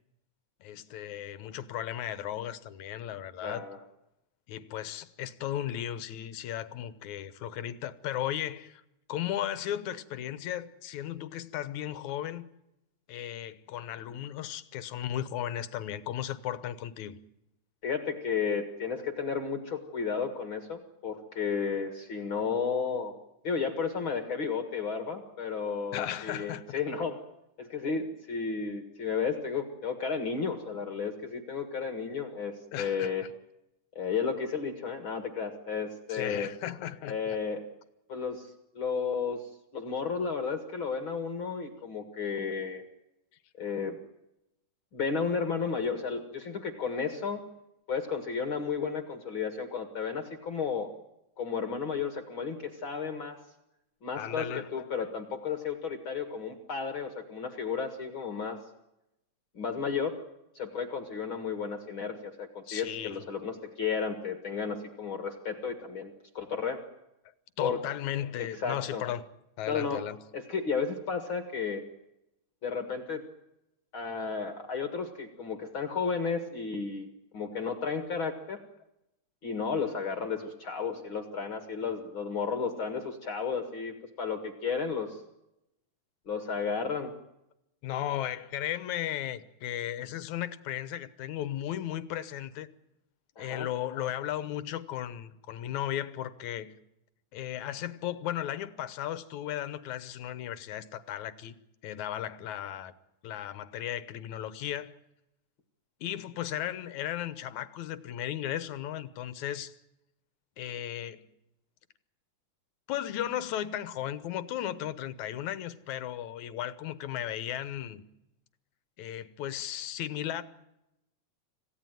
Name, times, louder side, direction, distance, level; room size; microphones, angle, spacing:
voice 1, 0.6-3.6 4.5-8.8 9.1-12.5 13.1-17.2 25.9-26.8 32.7-33.3 36.1-37.4 54.2-54.8 62.7-63.3 67.6-69.2 69.6-70.2 87.8-92.7 93.4-96.7 97.3-101.6 101.8-102.9 103.2-104.9 106.0-109.8 110.6-111.3 112.9-118.0 119.0-120.4, left 11 dB, 75° left, 2.3 m, -35 dB
voice 2, 3.4-3.8 17.8-23.1 23.4-27.2 27.6-33.2 34.0-36.5 37.0-37.6 38.1-42.8 43.6-44.0 44.9-47.4 47.9-50.9 51.4-53.4 54.0-54.5 54.7-58.6 59.5-60.1 60.5-66.8 67.6-67.8 68.5-69.0 69.7-70.0 70.3-71.8 72.6-73.2 73.9-77.1 77.3-78.6 79.4-85.2 86.3-87.1 93.4-93.7, left 5 dB, 45° left, 2.2 m, -33 dB
26.5 x 16.0 x 9.3 m
omnidirectional pair, 3.5 m